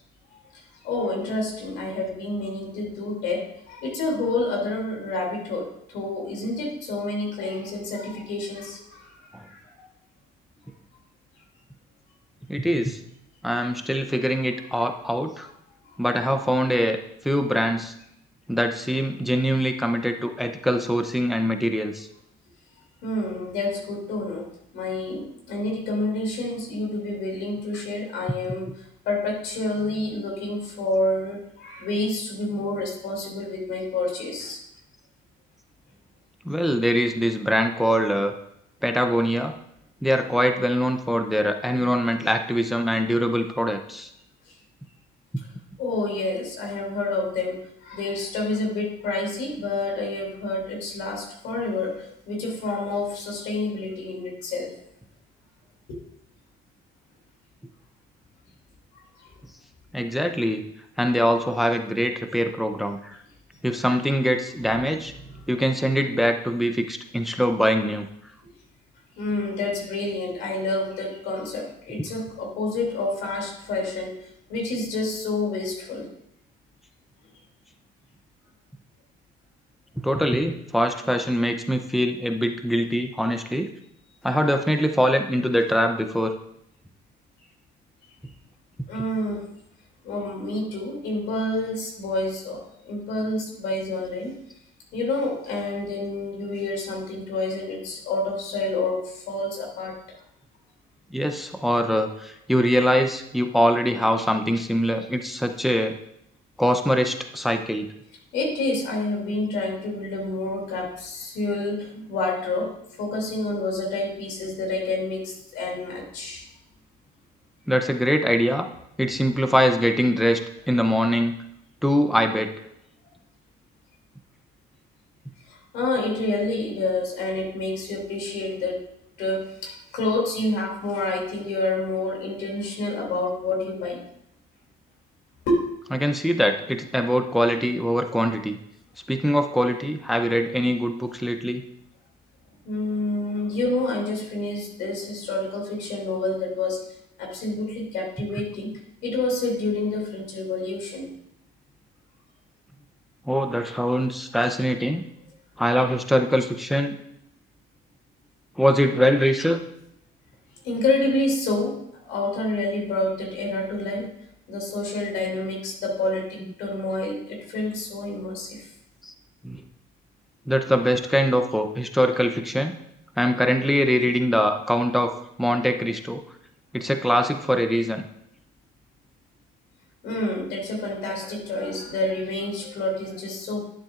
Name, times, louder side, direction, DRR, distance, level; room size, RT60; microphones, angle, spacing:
voice 1, 0.5-9.7 14.7-14.9 23.0-28.7 29.0-34.6 44.5-44.6 45.4-45.5 45.8-54.7 55.9-56.0 58.9-59.3 65.2-65.3 68.4-68.5 69.2-76.1 88.9-89.5 90.0-94.4 94.9-100.0 108.3-116.5 125.5-128.9 129.2-134.0 135.5-135.6 142.6-146.8 147.2-151.1 160.6-164.1 164.5-168.7 180.0-183.6, left 2 dB, 85° left, 0 dB, 2.7 m, -28 dB
voice 2, 12.5-13.0 13.4-15.5 16.0-17.0 17.2-17.9 18.5-22.1 36.4-38.3 38.8-39.5 40.0-44.1 59.9-60.6 61.0-63.2 63.6-65.1 65.5-68.1 80.0-83.7 84.2-86.3 101.1-106.0 106.6-107.9 117.7-118.7 119.0-120.4 120.7-121.3 121.8-122.5 136.0-138.6 139.1-141.6 153.3-155.0 155.6-157.0 158.6-159.6 169.0-169.1 169.4-169.6 170.5-172.8 173.2-175.1 175.4-176.2 176.7-178.0, equal, ahead, 5 dB, 0.6 m, -23 dB
11.5 x 7.3 x 2.5 m, 0.76 s
cardioid pair, 110°, 17 cm